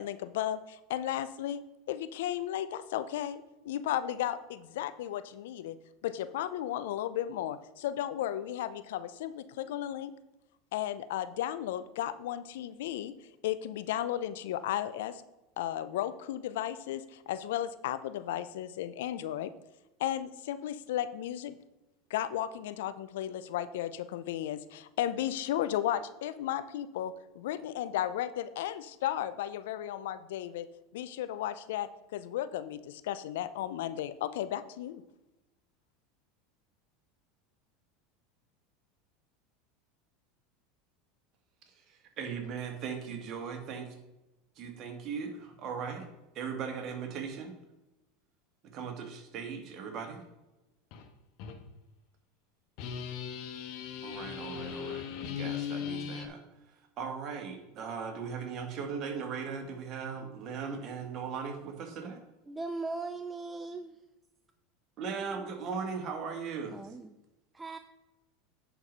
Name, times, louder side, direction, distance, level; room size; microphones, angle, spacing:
voice 1, 0.0-5.8 6.0-10.1 10.7-13.1 13.4-15.2 15.6-19.5 20.0-21.6 22.1-30.7 30.9-35.0, left 11 dB, 75° left, 0.6 m, -34 dB
voice 2, 41.7-44.0 44.6-46.1 46.3-47.5 48.7-50.2 54.0-56.4 57.0-62.2 65.0-66.8, right 6 dB, 45° right, 2.2 m, -38 dB
sound 1, 50.9-51.1 51.4-51.6 52.8-56.3, left 8 dB, 60° left, 1.3 m, -38 dB
voice 3, 62.5-64.0 66.7-67.2 67.5-67.8, right 3 dB, 15° right, 0.5 m, -39 dB
10.0 x 4.8 x 5.5 m
hypercardioid pair, 95°, 0 cm